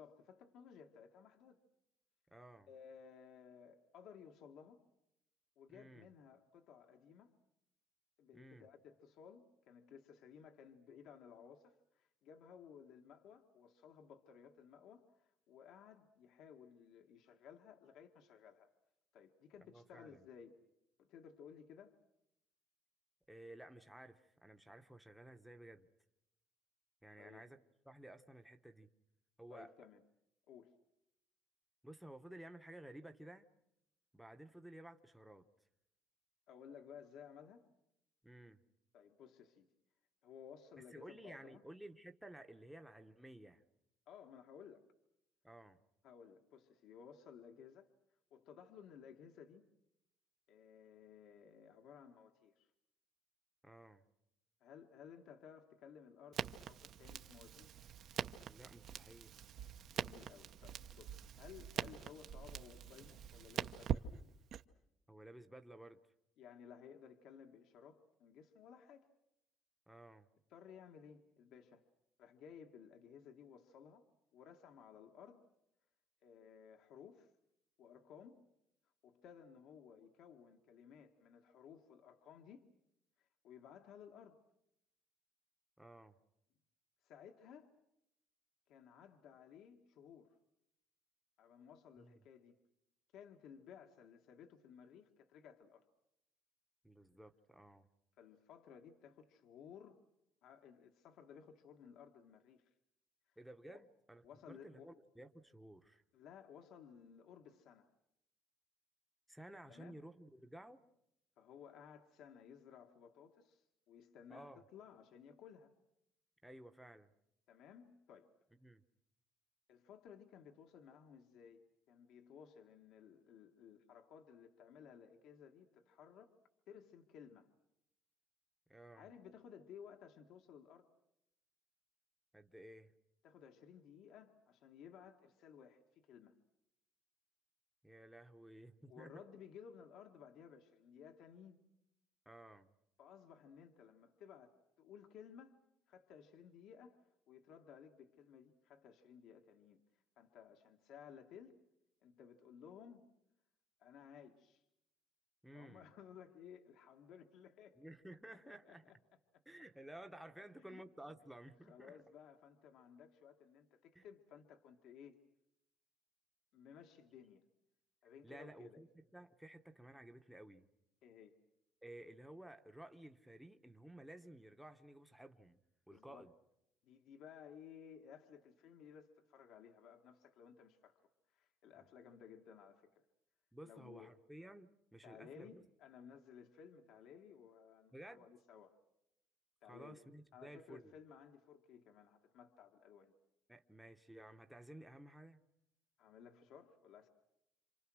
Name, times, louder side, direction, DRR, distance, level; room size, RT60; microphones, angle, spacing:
voice 1, 0.0-1.6 2.7-4.9 5.6-7.3 8.2-18.7 19.1-20.6 21.0-22.0 27.2-27.4 29.5-30.0 30.5-30.8 36.5-37.7 38.9-39.7 40.2-41.7 44.1-44.8 46.0-47.9 48.3-49.7 50.5-52.7 54.6-57.8 59.9-64.1 66.4-69.1 70.5-71.8 72.2-74.1 74.3-75.4 76.2-77.3 77.8-78.5 79.0-82.7 83.2-84.4 87.0-87.7 88.7-90.4 91.4-92.6 93.1-95.9 98.2-100.0 100.4-102.7 103.7-103.8 104.2-104.9 106.1-107.9 109.7-110.0 111.4-115.7 117.5-118.3 119.7-121.6 121.9-126.3 126.7-127.5 129.0-130.9 133.2-136.4 138.9-141.6 143.0-145.5 145.9-151.6 152.0-153.1 153.8-154.6 155.5-157.8 158.4-159.0 160.4-160.8 161.6-165.2 166.5-167.4 168.0-168.8 171.0-171.4 175.9-176.3 176.8-183.0 183.6-184.1 185.0-188.8 189.6-190.0 190.3-193.1 196.0-197.1, left 7 dB, 70° left, 4 dB, 1.6 m, -58 dB
voice 2, 2.3-2.7 5.7-6.1 8.3-8.7 19.7-20.3 23.3-25.9 27.0-27.6 27.8-28.9 29.4-29.7 31.8-33.5 34.1-35.4 38.2-38.6 40.9-43.6 45.4-45.8 53.6-54.1 58.5-59.4 65.1-66.0 69.9-70.3 85.8-86.2 92.0-92.1 96.8-97.9 103.4-106.0 109.3-110.8 114.3-114.6 116.4-117.1 118.6-118.8 128.7-129.1 132.3-132.9 137.8-139.2 142.3-142.7 155.4-155.9 157.8-158.9 159.5-162.0 163.9-164.0 168.2-170.7 171.8-175.6 175.9-176.3 183.5-185.7 187.9-188.2 189.6-190.9 193.5-195.4, right 1 dB, ahead, 6 dB, 1.0 m, -55 dB
Crackle, 56.3-64.6, right 9 dB, 50° right, 0.9 m, -44 dB
28.0 x 27.0 x 6.3 m, 0.82 s
cardioid pair, 145°, 0 cm